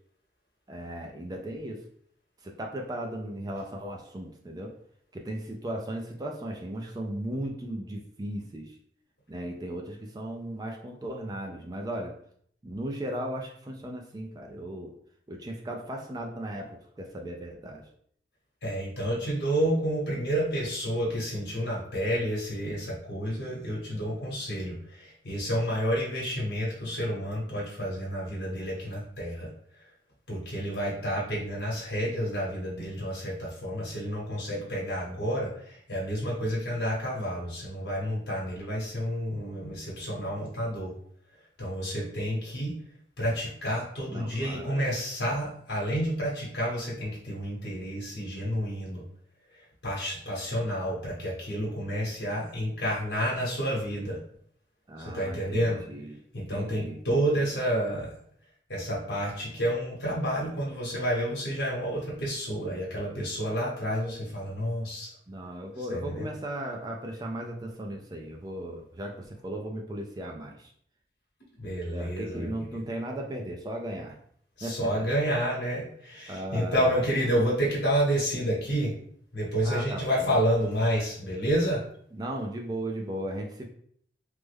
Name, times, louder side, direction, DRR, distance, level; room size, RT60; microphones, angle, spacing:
voice 1, 0.7-1.8 2.4-4.7 5.1-8.8 9.3-12.1 12.6-14.9 15.3-17.8 44.1-44.9 54.9-56.2 56.5-57.2 65.3-70.7 71.9-74.2 74.6-75.1 76.3-77.1 79.6-80.4 82.1-83.7, right 1 dB, 20° right, 1 dB, 0.4 m, -36 dB
voice 2, 18.6-29.5 30.3-40.9 41.6-42.8 43.2-49.0 49.8-54.2 55.0-55.8 56.3-58.2 58.7-65.1 65.9-66.3 71.6-72.5 74.6-79.0 79.3-81.9, equal, 85° left, -6 dB, 1.0 m, -29 dB
3.3 x 2.1 x 3.3 m, 0.63 s
head